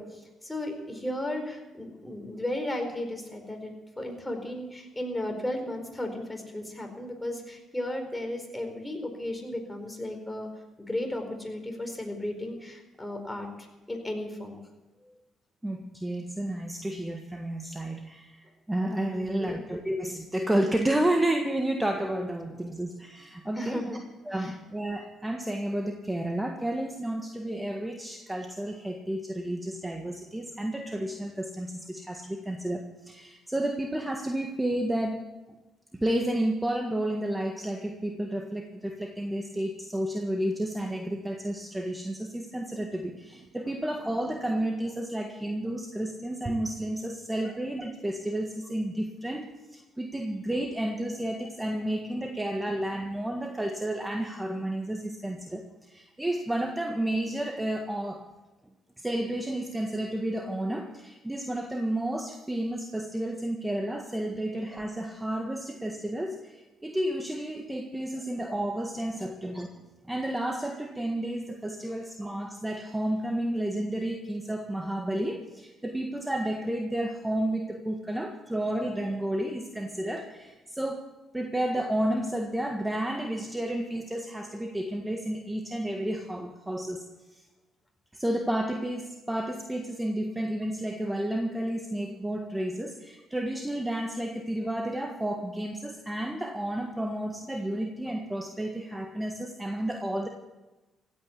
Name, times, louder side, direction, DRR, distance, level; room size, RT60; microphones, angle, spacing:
voice 1, 0.0-10.5 10.8-13.5 13.9-14.6 15.0-15.1 19.1-19.6 23.5-24.0 24.3-24.5 47.4-47.5, left 1 dB, 10° left, 3 dB, 4.5 m, -35 dB
voice 2, 15.6-23.8 24.3-35.2 35.9-58.2 59.0-69.7 70.0-81.1 81.3-87.0 87.3-87.4 88.1-100.3, right 1 dB, 10° right, 3 dB, 1.6 m, -31 dB
16.0 x 9.0 x 8.4 m, 1.1 s
supercardioid pair, 60°, 0 cm